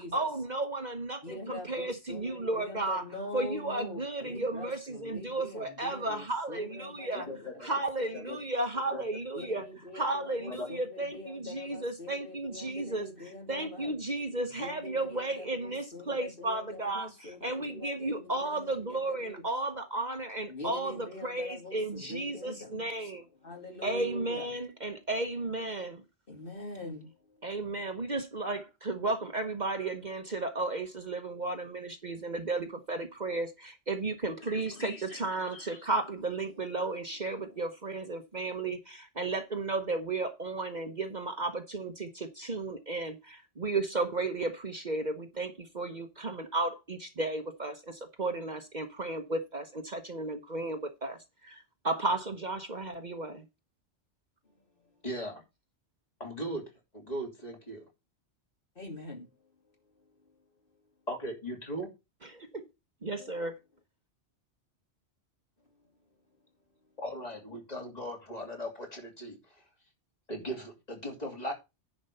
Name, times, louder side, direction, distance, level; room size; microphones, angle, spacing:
voice 1, 0.1-3.0 3.3-7.3 7.6-9.7 9.9-23.2 23.8-26.0 27.4-53.4 62.2-62.6 63.0-63.6, right 2 dB, 40° right, 1.1 m, -34 dB
voice 2, 1.2-7.5 9.3-13.9 14.6-19.4 20.5-23.1 23.4-24.5 26.3-27.4 34.4-35.8 37.4-37.6 54.5-54.6 54.8-55.0 58.7-59.3 63.2-63.3, left 2 dB, 50° left, 2.9 m, -44 dB
voice 3, 7.1-7.7 8.1-8.4 8.9-9.0 9.4-9.6 10.5-10.7 55.0-55.4 56.2-56.6 56.9-57.8 61.1-61.9 67.0-69.6 70.3-71.5, equal, 35° left, 3.1 m, -38 dB
10.5 x 5.2 x 5.5 m
omnidirectional pair, 1.2 m